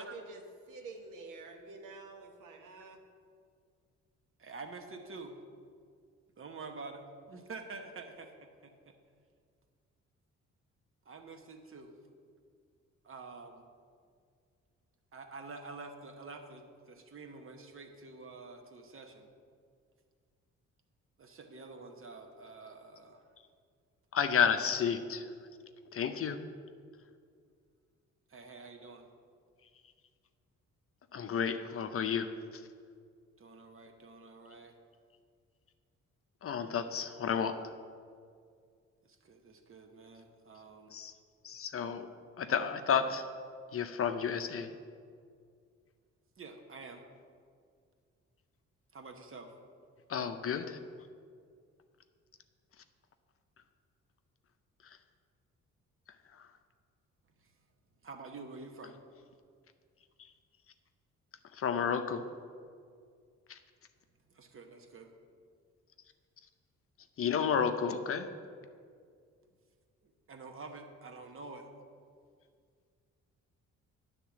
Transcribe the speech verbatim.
You're just sitting there, you know, it's like, uh. Hey, I missed it too. Don't worry about it. I missed it too. Um, I, I, le I left, the, I left the, the stream and went straight to, uh, to a session. Let's check the other ones out. Uh, I got a seat. Thank you. Hey, hey, how you doing? I'm great. What about you? Doing all right, doing all right. Oh, that's what I want. That's good, that's good, man. Um, so, I, th I thought you're from U S A. Yeah, I am. How about yourself? Oh, good. How about you? Where are you from? From Morocco. That's good, that's good. You know Morocco, okay? I know of it, I don't know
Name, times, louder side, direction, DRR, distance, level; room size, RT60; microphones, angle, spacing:
voice 1, 0.0-3.0, right 3 dB, 80° right, 4 dB, 1.0 m, -48 dB
voice 2, 4.4-5.4 6.4-8.9 11.0-11.9 13.0-13.6 15.1-19.3 21.2-23.3 28.3-29.1 33.4-34.7 39.0-41.0 46.4-47.0 48.9-49.6 57.4-57.5 58.0-59.0 64.3-65.1 70.0-71.7, right 3 dB, 45° right, 4 dB, 1.1 m, -48 dB
voice 3, 24.1-25.3 25.9-26.4 31.1-32.3 36.4-37.6 40.9-41.1 41.4-42.1 42.4-43.2 43.7-44.7 50.1-50.8 61.6-62.2 63.5-63.6 67.2-68.3, left 7 dB, 45° left, 8 dB, 0.6 m, -31 dB
9.9 x 3.6 x 7.1 m, 2.2 s
cardioid pair, 75°, 31 cm